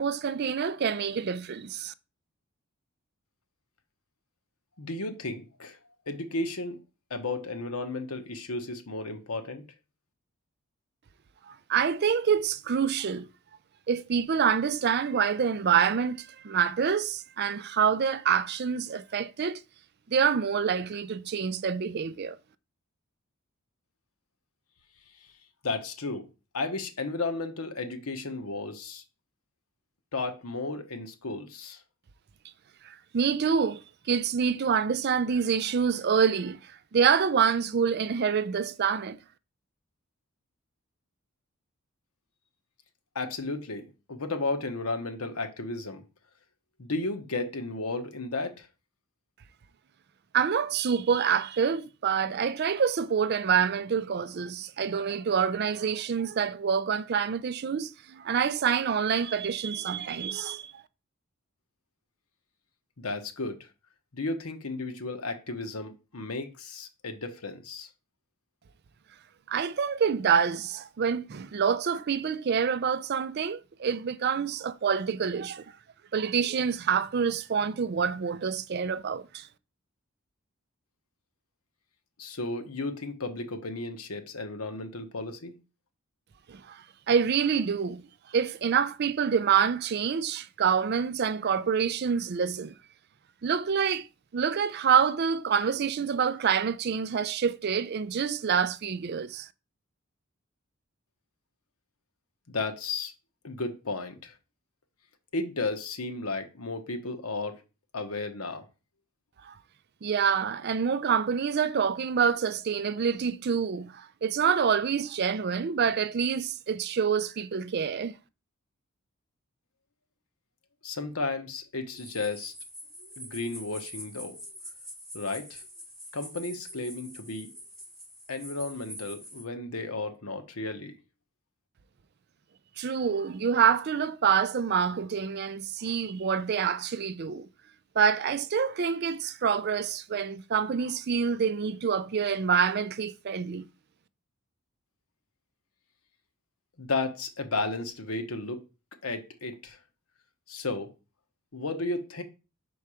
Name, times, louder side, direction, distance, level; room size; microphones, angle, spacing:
voice 1, 0.0-1.9 11.5-13.3 13.9-19.6 20.1-22.4 32.8-39.2 50.3-60.8 69.5-75.7 76.1-79.5 86.5-88.0 88.3-92.7 93.4-94.1 94.3-99.5 109.4-109.5 110.0-118.2 132.8-137.5 138.0-143.7, right 7 dB, 50° right, 0.4 m, -27 dB
voice 2, 4.8-5.8 6.1-6.8 7.1-9.6 25.6-26.3 26.5-29.0 30.1-31.8 43.1-46.0 46.8-48.7 63.0-63.7 64.1-67.9 82.2-85.5 102.5-103.1 103.4-104.3 105.3-107.6 107.9-108.7 120.8-122.5 123.0-124.5 125.1-125.7 126.1-127.5 128.3-130.9 146.8-148.6 149.0-149.8 150.5-150.9 151.5-152.2, left 3 dB, 90° left, 1.1 m, -33 dB
sound 1, 122.0-129.4, equal, ahead, 3.8 m, -45 dB
5.6 x 4.6 x 4.9 m
head